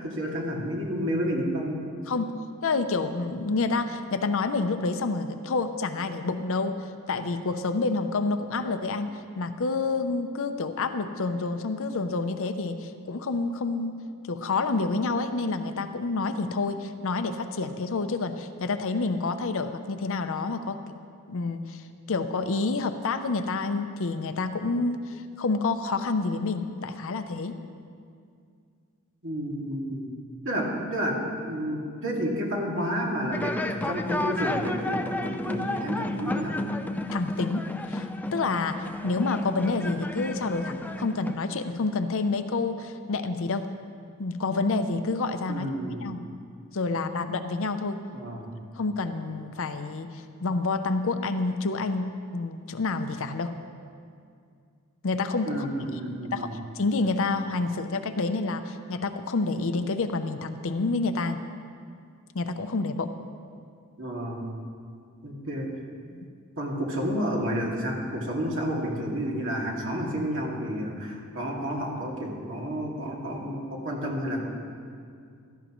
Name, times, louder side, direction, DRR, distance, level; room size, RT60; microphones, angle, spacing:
voice 1, 0.0-1.8 29.2-30.1 30.4-36.6 45.5-46.1 48.1-48.6 55.5-56.5 64.0-64.5 65.2-65.7 66.6-74.5, equal, 60° right, -2 dB, 2.2 m, -30 dB
voice 2, 2.6-6.8 7.1-9.1 9.4-14.0 14.3-20.9 21.3-27.5 37.1-43.7 44.2-45.7 46.0-46.2 46.7-48.0 48.8-53.5 55.0-56.5 56.7-61.4 62.3-63.1, left 3 dB, 65° left, 9 dB, 0.6 m, -28 dB
sound 1, 33.3-41.4, left 1 dB, 5° left, 0.4 m, -31 dB
16.0 x 13.0 x 3.1 m, 2.3 s
head